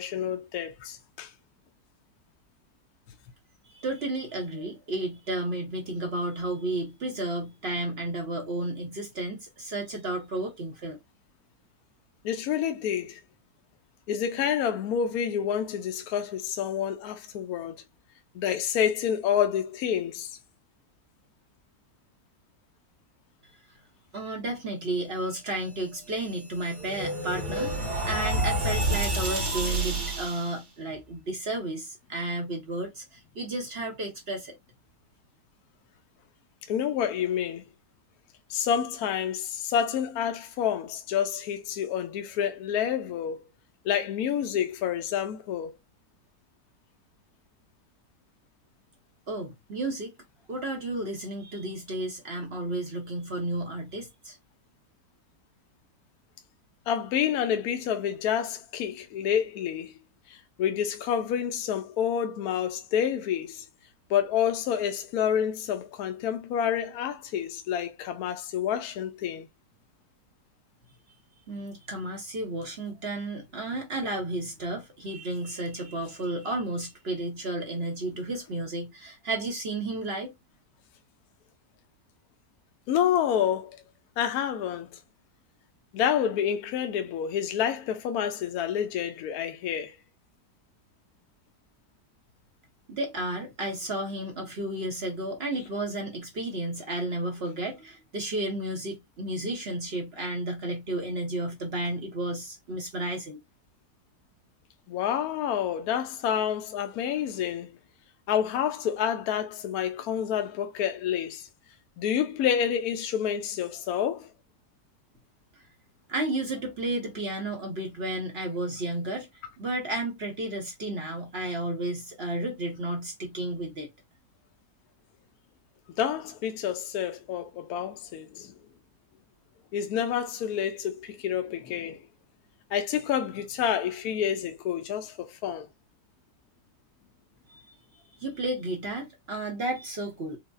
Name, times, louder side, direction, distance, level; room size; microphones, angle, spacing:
voice 1, 0.0-1.3 12.2-13.2 14.1-17.8 18.3-20.4 29.7-29.8 36.7-37.6 38.5-43.4 43.8-45.7 56.9-59.9 60.3-63.7 64.1-69.5 82.9-83.8 84.2-84.9 85.9-90.0 104.9-107.7 108.3-111.5 112.0-114.3 126.0-128.5 129.7-132.0 132.7-135.7, left 9 dB, 70° left, 1.0 m, -28 dB
voice 2, 3.6-11.0 23.4-23.6 24.1-34.6 49.3-50.1 50.5-54.4 71.5-80.3 92.9-103.4 116.1-119.3 119.6-123.9 137.5-140.4, right 1 dB, 50° right, 0.9 m, -32 dB
sound 1, 26.1-30.6, right 1 dB, 80° right, 1.8 m, -29 dB
4.6 x 2.1 x 2.5 m
omnidirectional pair, 1.7 m